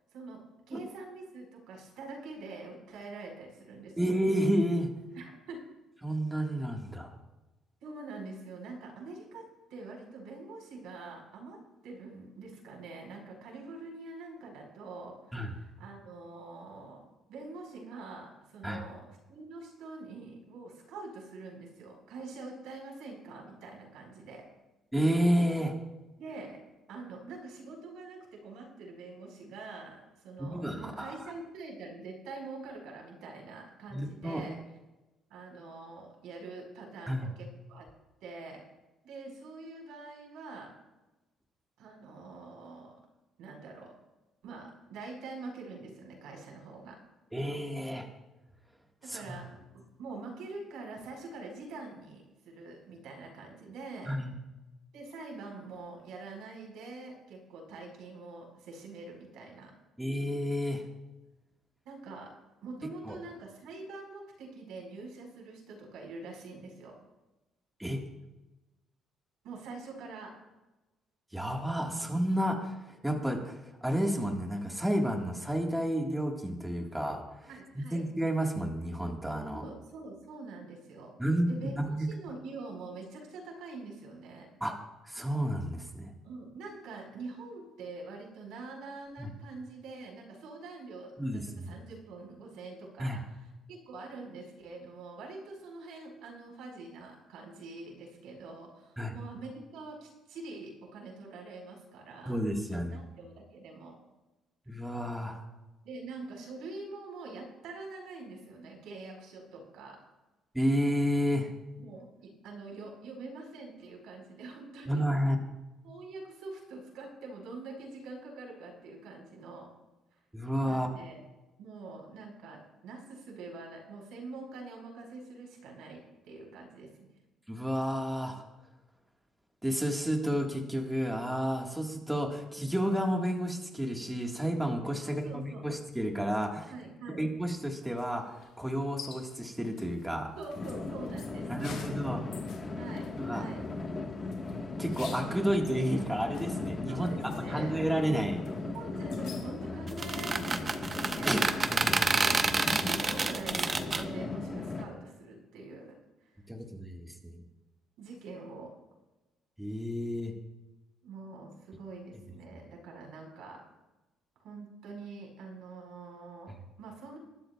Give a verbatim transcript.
その計算ミスとかしただけで訴えられたりするんですよ。えー、そんなになんだ。そうなんですよ。なんかアメリカって割と弁護士が余ってるんですかね。なんかカリフォルニアなんかだと、はい、あの弁護士がそはい。の普通の人にをスカウトするんですよ。会社訴えませんかみたいな感じで。ええで、あの、なんか仕事がなくて困ってる弁護士が、そー、うの、まあ、会社わ、訴えたら絶対儲かるからみたいな感じで、そあの、やるパタう。ーンが結構あって、で、そういう場合は、あの、なんだろう、まあ、大体負けるんですよね、会社の方が。ええそう。だから、もう負けるから最初から示談にするみたいな感じで、はい。で、裁判もやらないで結構大金をせしめるみたいな。ええなんか、もともとなん結構、か裁判目的で入社する人とかいるらしいんですよ。え、もう最初から。やば、そんな、やっぱ、あれですもんね、なんか裁判の最大料金というか、はい、はい。全然違いますもんね、日本とあの、そう、そう、そうなんですよ。で、なん弁護士の費用もめちゃくちゃ高いんですよね。あ、そうなんですね。うん、なんか日本って割となあなあな感じで、なんか相談料、そうで例えばすね。さんじゅっぷんごせんえんとかはい結構あるんですけれども、割とその辺、あの、ファジーな感じですけど、はい。もうアメリカはきっちりお金取られますから、そうですよね。相談料だけでも。うわで、なんか書類ももうやったら長いんですよね、契約書とか。ー、ええもう、いあの、よ、読めませんっていう感じで、本当ー、うにわ翻訳ソフト使ってもどんだけ時間かかるかっていう感じの、ー、うわなんで、もうなんか、なすすべはない、もう専門家にお任せするしかないっていう感じですね。ー、うわー。で、そうすると結局、ああ、そうすると企業側も弁護士つけるし、裁判を起こした側も弁そうそう。護士つけるから、はいはい。弁護士としては雇用を創出してるというか、そうそうそうなんです。なるほど。はいうわはい。結構悪どいというか、あれですね。日そうで本であんますね。考えられない。日本じゃちょっと本当考えられないですよね。そうなんです。それで弁護士をスカウトするっていう見たことないですね。事件を。ええもうすごいでいいですね。すね。だからなんか、本当に、あのーまあ、そん、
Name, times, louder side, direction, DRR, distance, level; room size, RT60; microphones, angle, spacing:
voice 1, 0.7-3.9 5.1-5.6 7.8-11.6 11.8-17.0 17.3-24.4 26.2-26.6 26.9-34.6 35.3-37.9 38.2-38.6 39.0-40.7 41.8-42.9 43.4-43.9 44.4-47.0 49.0-54.1 54.9-59.7 61.8-62.3 62.6-67.0 69.4-70.3 77.5-78.0 79.5-81.1 81.5-84.5 86.2-102.4 102.7-103.9 105.8-110.0 111.8-115.0 115.8-119.7 120.6-121.2 121.6-127.1 135.0-135.7 136.7-137.2 140.4-142.0 142.8-143.6 146.9-147.7 148.5-152.1 152.8-155.9 156.2-156.3 158.0-158.7 161.0-163.6 164.4-167.2, right 3 dB, 90° right, 1 dB, 4.5 m, -45 dB
voice 2, 4.0-4.9 6.0-7.2 15.3-15.5 18.6-18.8 24.9-25.8 30.4-31.2 33.9-34.4 37.1-37.3 47.3-48.1 49.1-49.4 54.0-54.3 60.0-60.8 63.0-63.2 67.8-68.0 71.3-77.5 77.7-79.6 81.2-81.5 81.8-82.1 84.6-84.7 85.0-86.1 89.2-89.3 91.2-91.7 93.0-93.2 99.0-99.1 102.2-103.0 104.7-105.4 110.5-111.5 114.9-115.4 120.3-120.9 127.5-128.4 129.6-136.7 137.2-140.3 141.5-142.2 143.2-143.4 144.8-148.4 151.2-152.6 156.5-157.4 159.6-160.3, equal, 5° right, 1 dB, 1.5 m, -31 dB
sound 1, 137.9-153.2, left 7 dB, 70° left, 2.4 m, -52 dB
sound 2, 140.6-154.9, left 3 dB, 25° left, 1.3 m, -37 dB
sound 3, 149.9-154.0, right 4 dB, 25° right, 0.7 m, -28 dB
20.5 x 13.0 x 2.3 m, 1.1 s
cardioid pair, 145°, 0 cm